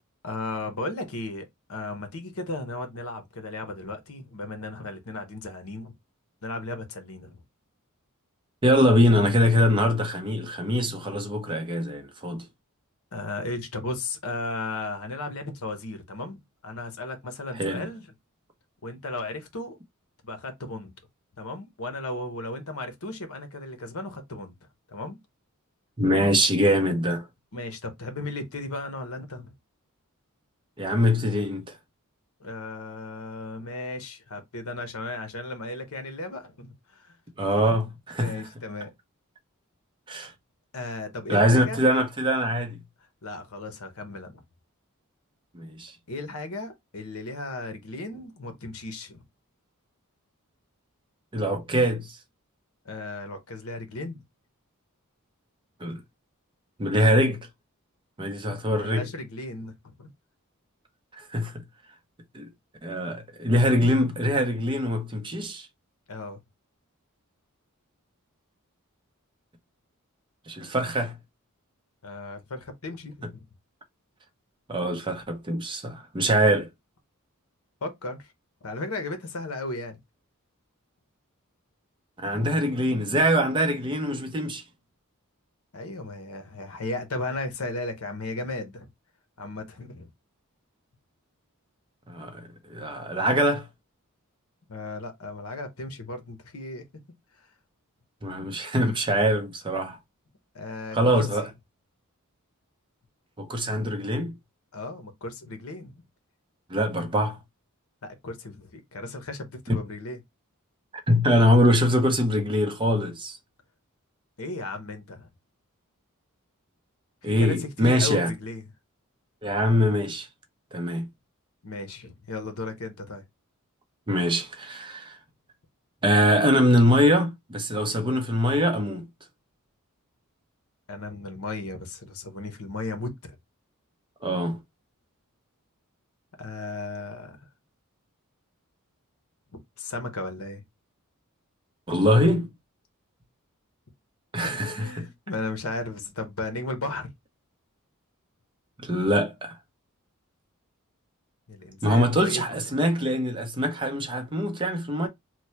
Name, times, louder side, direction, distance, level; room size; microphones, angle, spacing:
voice 1, 0.2-5.9 6.4-7.4 13.1-18.1 18.8-19.8 20.2-20.9 21.4-24.5 24.9-25.2 27.5-29.5 32.4-37.1 38.2-38.9 40.7-41.8 43.2-44.4 46.1-49.2 52.8-54.2 58.8-60.1 66.1-66.4 72.0-73.4 77.8-78.3 78.6-80.0 85.7-88.9 89.4-90.1 94.7-97.0 100.5-101.3 104.7-106.0 108.0-110.2 114.4-115.3 117.2-118.6 121.6-123.2 130.9-133.1 136.4-137.4 139.8-140.6 144.4-147.1 151.5-152.4, left 2 dB, 70° left, 0.9 m, -35 dB
voice 2, 8.6-12.4 17.5-17.8 26.0-27.2 30.8-31.8 37.4-38.4 40.1-40.3 41.3-42.8 45.5-45.9 51.3-52.1 55.8-56.0 56.8-57.5 58.2-59.1 61.2-61.6 62.3-62.5 62.8-65.7 70.5-71.1 74.7-76.7 82.2-84.6 92.1-93.7 98.2-100.0 100.9-101.4 103.4-104.3 106.7-107.4 111.1-113.4 117.2-118.3 119.4-120.3 120.7-121.1 124.1-125.2 126.0-129.0 134.2-134.6 141.9-142.5 144.3-145.1 148.8-149.5 151.8-155.1, equal, 20° right, 0.7 m, -23 dB
3.1 x 2.2 x 4.2 m
head